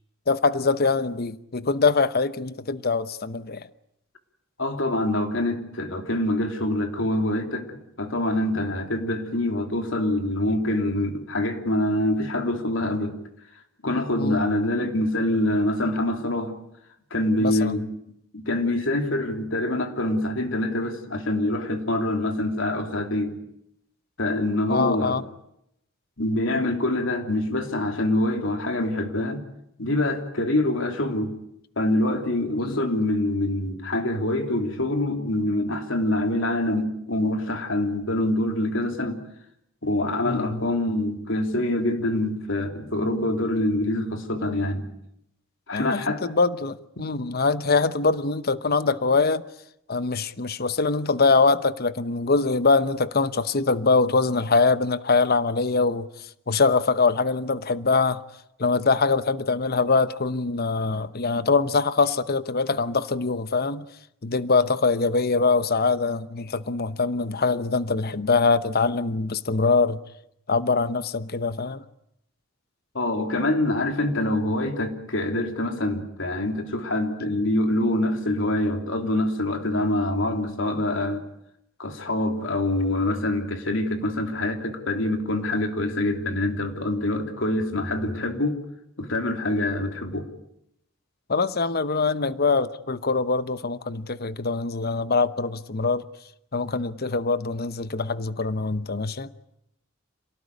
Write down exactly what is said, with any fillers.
ده في حد ذاته يعني بي- بيكون دافع يخليك إن أنت تبدأ وتستمر يعني. اه طبعا، لو كانت لو كان مجال شغلك هو هوايتك فطبعا انت هتبدأ فيه وهتوصل ممكن حاجات ما فيش حد وصل لها قبلك. كنا ناخد مم. على ذلك مثال مثلا محمد صلاح. كان بي مثلا. كان بيسافر تقريبا أكتر من ساعتين ثلاثة بس عشان يروح يتمرن مثلا ساعة أو ساعتين. فإن اه هو اه. بيعمل كل ده مش بس عشان هوايته أو حاجة بيحبها، دي بقت كاريره وبقى شغله. فدلوقتي مم. وصل من من حاجة هوايته لشغله، من من أحسن لاعبي العالم ومرشح البالون دور لكذا سنة. وعمل مم. أرقام قياسية جدا في, في أوروبا والدوري الإنجليزي خاصة يعني. إحنا يعني حتى. حتة برضه مم. هي حتة برضه إن أنت يكون عندك هواية، آه، مش مش وسيلة إن أنت تضيع وقتك، لكن جزء بقى إن أنت تكون شخصيتك بقى وتوازن الحياة بين الحياة العملية و- وشغفك أو الحاجة اللي أنت بتحبها. لما تلاقي حاجة بتحب تعملها بقى تكون آه، يعني يعتبر مساحة خاصة كده بتبعدك عن ضغط اليوم، فاهم؟ تديك بقى طاقة إيجابية بقى وسعادة إن أنت تكون مهتم بحاجة جديدة أنت بتحبها، تتعلم باستمرار، تعبر عن نفسك كده، فاهم؟ اه وكمان عارف انت لو هوايتك قدرت مثلا يعني انت تشوف حد اللي له نفس الهواية وتقضوا نفس الوقت ده مع بعض، سواء بقى كأصحاب أو مثلا كشريكك مثلا في حياتك، فدي بتكون حاجة كويسة جدا إن أنت بتقضي وقت كويس مع حد بتحبه وبتعمل حاجة بتحبه. خلاص يا عم، بما انك بقى بتحب الكورة برضه فممكن نتفق كده وننزل، انا بلعب كورة باستمرار، فممكن نتفق برضه وننزل كده حجز كورة انا وانت، ماشي؟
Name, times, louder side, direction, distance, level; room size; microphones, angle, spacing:
voice 1, 0.3-3.7 14.2-14.4 17.4-17.8 24.7-25.2 32.6-32.8 40.3-40.7 45.7-49.4 49.9-56.1 56.5-58.2 58.6-63.9 64.2-70.0 70.5-71.8 91.3-96.1 96.5-99.3, left 4 dB, 50° left, 1.0 m, -23 dB
voice 2, 4.6-13.1 13.8-16.5 17.1-17.9 18.3-23.4 24.2-25.2 26.2-29.4 29.8-31.4 31.8-39.2 39.8-44.9 45.7-46.3 72.9-81.2 81.8-88.6 89.0-90.3, left 1 dB, 65° left, 3.2 m, -25 dB
27.5 x 18.0 x 9.8 m
head